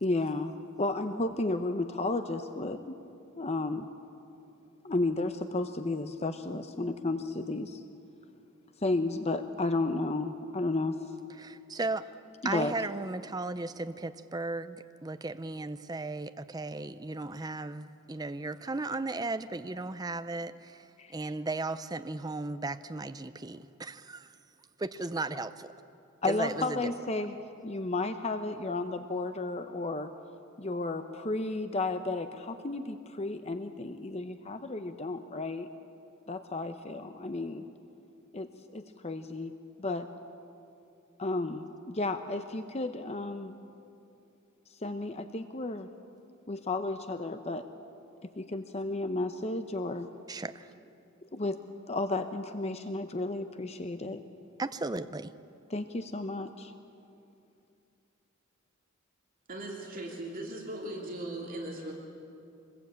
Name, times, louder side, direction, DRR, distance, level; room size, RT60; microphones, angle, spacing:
voice 1, 0.0-2.9 3.4-3.9 4.8-7.8 8.8-11.0 12.5-12.7 21.0-21.1 26.2-27.3 27.6-30.1 30.6-35.7 36.3-37.6 38.3-39.5 39.8-40.1 41.2-43.5 44.8-45.9 46.5-47.7 48.4-50.1 51.3-51.6 51.9-54.2 55.7-56.7, left 2 dB, 30° left, 8 dB, 0.8 m, -33 dB
voice 2, 11.3-12.0 12.4-24.3 24.8-25.7 26.2-26.9 50.3-50.7 54.6-55.3, right 2 dB, 20° right, 11 dB, 0.5 m, -36 dB
voice 3, 59.5-61.9, right 1 dB, 40° right, -1 dB, 3.0 m, -38 dB
25.0 x 21.0 x 8.8 m, 2.7 s
head